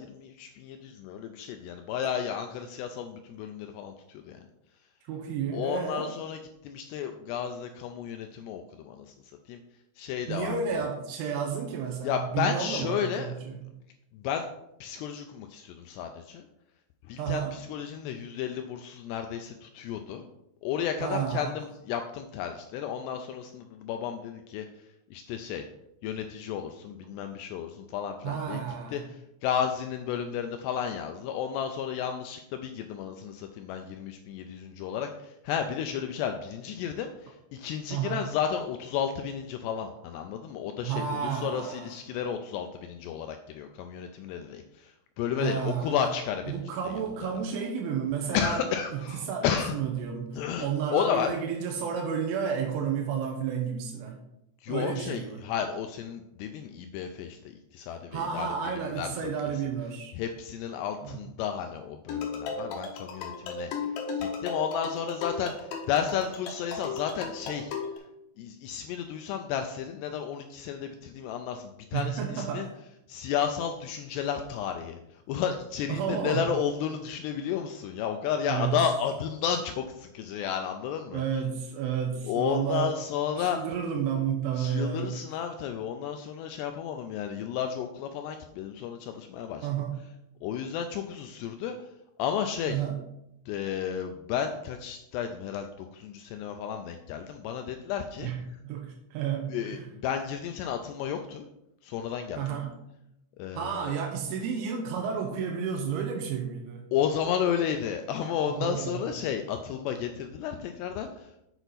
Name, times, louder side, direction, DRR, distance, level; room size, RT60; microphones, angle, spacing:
voice 1, 0.0-3.9 4.3-4.4 5.5-6.4 6.6-9.1 9.5-9.6 10.0-10.8 12.0-13.3 14.2-14.5 14.8-16.4 17.1-20.3 20.6-24.7 25.1-25.6 26.0-28.6 28.9-46.5 46.8-46.9 48.3-49.8 50.3-51.3 54.6-57.4 57.7-58.5 58.9-59.1 60.2-63.9 64.2-67.8 68.4-72.7 73.1-81.2 82.2-83.6 84.6-89.7 90.4-91.7 92.2-92.8 93.5-98.3 99.5-99.8 100.0-101.5 101.8-102.5 103.4-103.9 106.9-111.5, left 8 dB, 90° left, 6 dB, 2.4 m, -32 dB
voice 2, 5.1-6.1 10.3-13.7 17.2-17.6 21.0-21.5 28.2-29.1 37.9-38.2 40.8-41.9 45.4-46.0 46.5-48.6 48.9-49.5 49.7-54.2 54.7-55.4 58.1-60.1 61.0-61.2 71.9-72.7 75.9-76.5 78.5-78.8 81.1-83.0 83.4-85.2 89.6-90.0 92.7-93.0 98.2-98.4 98.6-99.9 102.4-102.7 103.5-106.9 108.5-109.2, right 7 dB, 85° right, 2 dB, 3.2 m, -31 dB
sound 1, 62.1-68.0, left 5 dB, 70° left, 2.4 m, -35 dB
7.9 x 6.2 x 4.1 m, 0.85 s
omnidirectional pair, 5.4 m